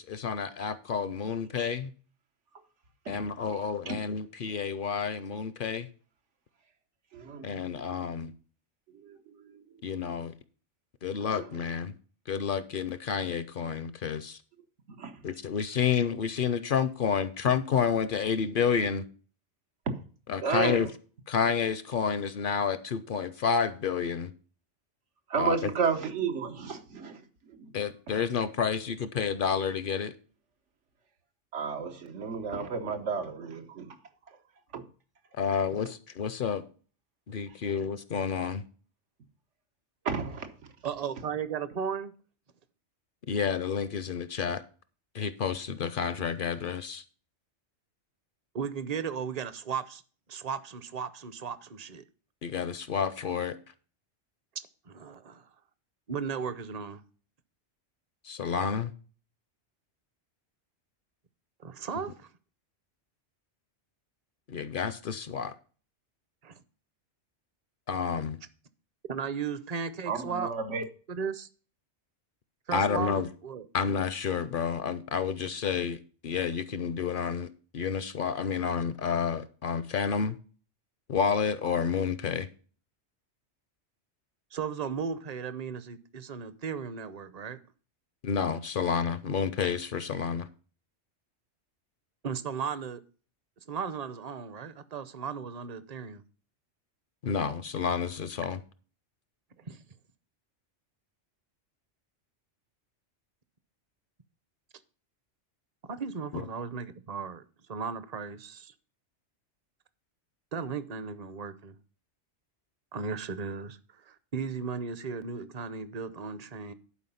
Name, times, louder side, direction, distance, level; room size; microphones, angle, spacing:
voice 1, 0.0-1.9 3.1-5.9 7.4-8.3 9.8-10.3 11.0-11.9 12.3-14.4 15.2-19.0 20.3-20.9 21.3-24.3 25.4-25.6 27.7-30.1 35.4-36.6 37.3-38.6 43.3-44.6 45.1-47.0 52.4-53.6 58.2-58.9 64.5-65.5 67.9-68.4 72.7-73.3 73.7-77.5 77.7-80.4 81.1-82.5 88.2-90.5 97.2-98.6 106.3-106.4, left 6 dB, 60° left, 0.6 m, -30 dB
voice 2, 7.1-7.5 9.0-9.2 11.3-11.4 15.0-15.2 19.9-20.0 20.4-20.9 25.3-27.2 31.5-33.9 34.7-34.9 40.0-40.5 70.1-70.8, right 5 dB, 90° right, 1.4 m, -32 dB
voice 3, 40.8-42.1 48.5-50.0 50.3-52.0 54.9-55.5 56.1-57.0 61.6-62.3 66.4-66.6 69.1-70.5 71.1-71.5 72.7-73.7 84.5-87.6 92.2-93.0 93.7-96.2 99.6-99.8 105.9-107.4 107.7-108.7 110.5-111.8 112.9-113.8 114.0-116.7, right 6 dB, 45° right, 0.6 m, -35 dB
11.5 x 4.7 x 5.5 m
omnidirectional pair, 1.2 m